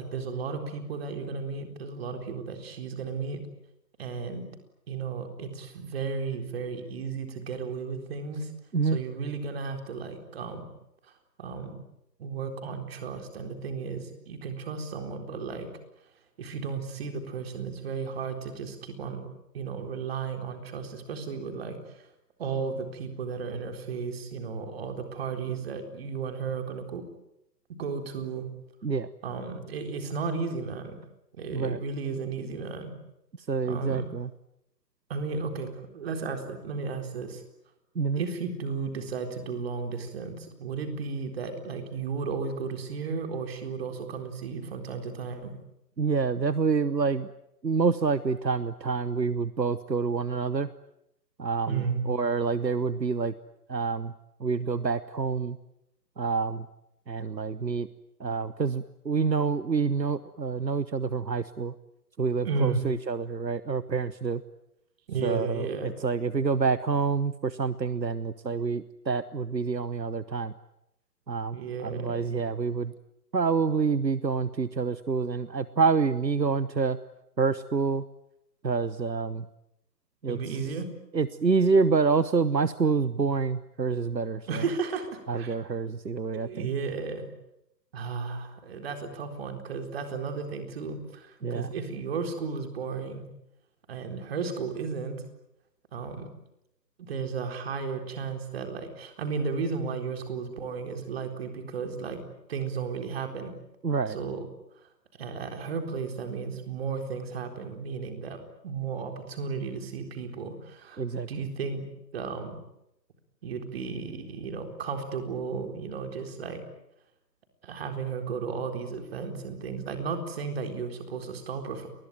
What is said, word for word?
There's a lot of people that you're gonna meet. There's a lot of people that she's gonna meet, and you know it's very very easy to get away with things. Mm-hmm. So you're really gonna have to like um um work on trust. And the thing is, you can trust someone, but like if you don't see the person, it's very hard to just keep on you know relying on trust, especially with like all the people that are in her face, you know, all the parties that you and her are gonna go go to. Yeah. Um, it, it's not easy, man. It, right. it really isn't easy, man. So exactly. Um, I mean, okay, let's ask that. Let me ask this. Mm-hmm. If you do decide to do long distance, would it be that like you would always go to see her, or she would also come and see you from time to time? Yeah, definitely. Like most likely, time to time, we would both go to one another. Um, mm. Or like there would be like um, we'd go back home um, and like meet because uh, we know we know uh, know each other from high school, so we live mm. close to each other, right? Our parents do. So yeah, yeah. It's like if we go back home for something, then it's like we that would be the only other time. Um, yeah. Otherwise, yeah, we would probably be going to each other's schools, and I'd probably be me going to her school because. Um, It'll be easier? It's easier, but also my school is boring. Hers is better, so I'd go to hers either way, I think. Yeah. Ah, that's a tough one, because that's another thing, too. Because yeah. if your school is boring and her school isn't, um, there's a higher chance that, like, I mean, the reason why your school is boring is likely because, like, things don't really happen. Right. So at her place, that means more things happen, meaning that more opportunity to see people. Exactly. Do you think um, you'd be, you know, comfortable, you know, just like having her go to all these events and things? Like, not saying that you're supposed to stop her from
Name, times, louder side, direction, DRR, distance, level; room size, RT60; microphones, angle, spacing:
voice 1, 0.0-3.4 4.0-4.5 4.9-8.5 8.8-10.7 11.4-11.8 12.2-15.7 16.4-19.3 19.5-22.1 22.4-27.0 27.8-28.5 29.2-31.0 31.4-32.9 33.6-34.1 35.1-37.4 38.2-45.5 51.7-52.0 62.4-62.8 65.1-65.9 71.5-72.3 80.3-80.9 84.5-85.6 86.3-87.3 87.9-93.2 93.9-95.2 95.9-96.3 97.0-102.2 102.5-103.6 104.1-104.5 105.2-111.0 111.3-111.8 112.1-112.6 113.4-116.6 117.6-121.9, right 5 dB, 35° right, 6 dB, 4.1 m, -34 dB
voice 2, 33.5-34.3 37.9-38.2 46.0-47.3 47.6-50.7 51.4-53.3 53.7-54.1 54.4-55.6 56.2-56.7 57.1-57.9 58.2-61.7 62.2-64.4 65.2-70.5 71.3-71.6 71.8-72.9 73.3-77.0 77.4-78.0 78.6-79.4 80.2-80.4 81.1-84.6 85.3-86.7 91.4-91.7 103.8-104.2 111.0-111.3, right 5 dB, 80° right, 16 dB, 1.1 m, -27 dB
29.0 x 21.5 x 9.3 m, 0.84 s
figure-of-eight pair, 135°, 50 cm